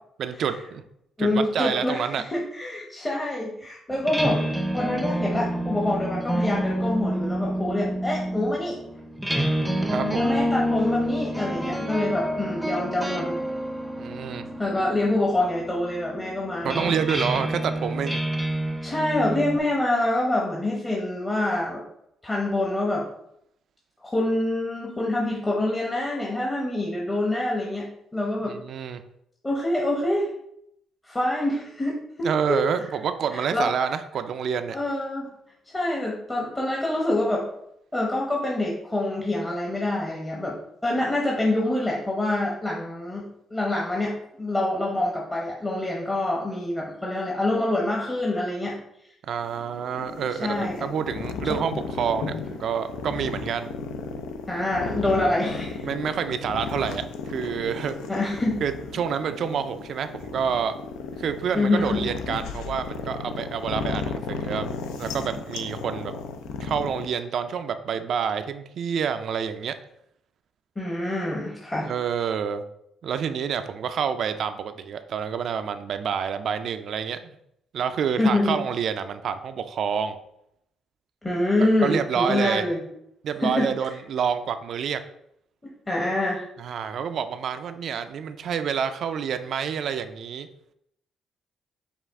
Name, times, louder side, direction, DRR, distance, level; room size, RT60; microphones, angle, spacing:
voice 1, 0.2-0.8 1.2-2.2 9.9-10.5 14.0-14.5 16.6-18.2 28.4-29.0 32.2-34.8 49.2-53.7 55.8-57.9 58.6-60.7 61.2-64.7 65.0-66.1 66.6-69.7 71.8-72.6 73.0-77.2 77.7-80.2 81.6-82.6 83.2-85.0 86.6-90.5, right 7 dB, 65° right, 10 dB, 0.3 m, -28 dB
voice 2, 1.2-4.4 4.7-8.8 10.1-13.4 14.6-16.9 18.8-21.8 22.2-23.1 24.0-27.9 28.1-28.5 29.4-30.3 31.1-32.6 33.3-33.7 34.7-35.3 35.7-37.4 37.9-40.5 40.8-48.7 50.4-50.9 51.5-51.6 54.5-55.9 58.1-58.6 61.5-62.0 70.8-71.9 78.2-78.6 81.2-82.8 83.4-83.7 85.9-86.4, left 1 dB, 20° left, -3 dB, 0.9 m, -26 dB
sound 1, 3.9-19.6, equal, ahead, 0.6 m, -28 dB
sound 2, 49.4-67.1, left 5 dB, 90° left, 0.3 m, -34 dB
5.2 x 2.4 x 3.5 m, 0.77 s
cardioid pair, 75°, 0 cm